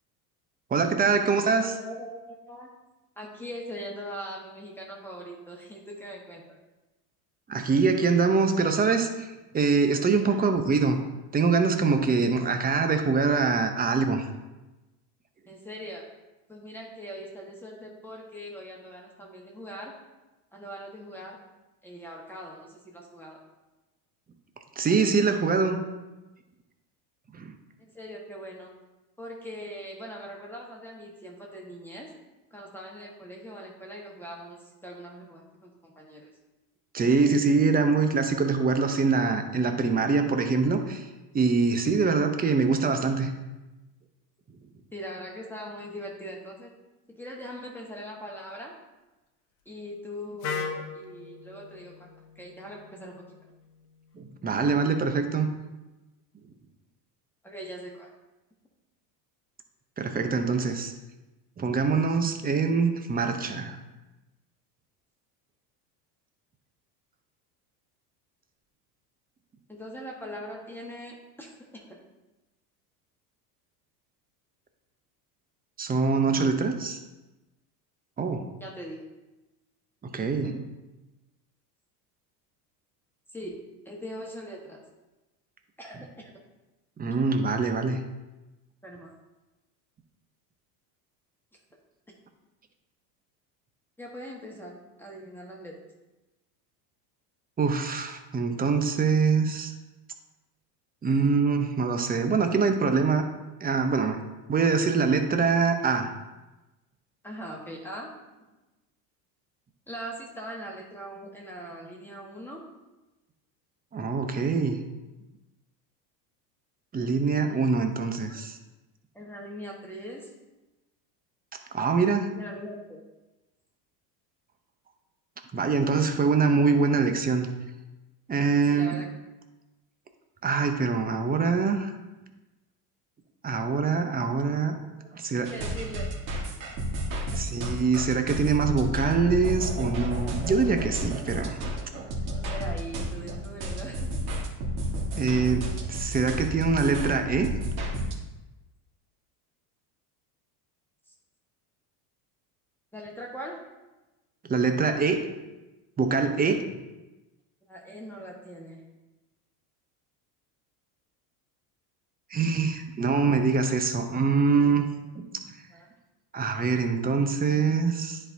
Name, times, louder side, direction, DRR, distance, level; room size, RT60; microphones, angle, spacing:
voice 1, 0.7-1.7 7.5-9.3 9.5-11.0 11.3-14.3 24.8-25.8 27.3-27.5 36.9-41.0 41.3-43.3 54.2-55.5 60.0-60.9 61.6-63.8 75.8-77.0 78.2-78.4 80.0-80.7 87.0-88.0 97.6-99.7 101.0-103.2 103.6-104.2 104.5-106.1 113.9-114.8 116.9-118.6 121.7-122.3 125.5-127.5 128.3-129.0 130.4-131.9 133.4-134.8 135.1-135.5 137.3-141.6 145.1-147.5 154.5-155.3 156.0-156.7 162.3-164.9 165.1-165.2 166.3-168.2, right 4 dB, 20° right, 6 dB, 0.7 m, -24 dB
voice 2, 1.6-2.7 3.2-6.6 10.3-10.4 15.5-16.1 16.5-20.0 20.5-21.4 21.8-23.4 27.8-28.7 29.2-32.1 32.5-36.3 44.9-46.7 47.1-48.7 49.6-53.3 57.4-58.1 69.7-72.0 78.6-79.0 83.3-83.6 83.8-84.8 85.8-86.3 88.8-89.1 94.0-95.8 107.2-108.1 109.9-112.6 117.4-117.8 118.3-118.4 119.1-120.3 122.3-123.0 128.7-129.1 134.9-135.2 135.5-136.1 137.1-137.4 142.3-144.3 152.9-153.6 157.7-158.8 165.7-165.9, equal, 5° left, -2 dB, 1.4 m, -41 dB
Wind instrument woodwind instrument, 50.4-54.3, left 6 dB, 70° left, 1.1 m, -39 dB
sound 1, 135.4-148.1, equal, 60° right, 1.7 m, -31 dB
9.9 x 4.5 x 2.7 m, 1.1 s
supercardioid pair, 100°, 49 cm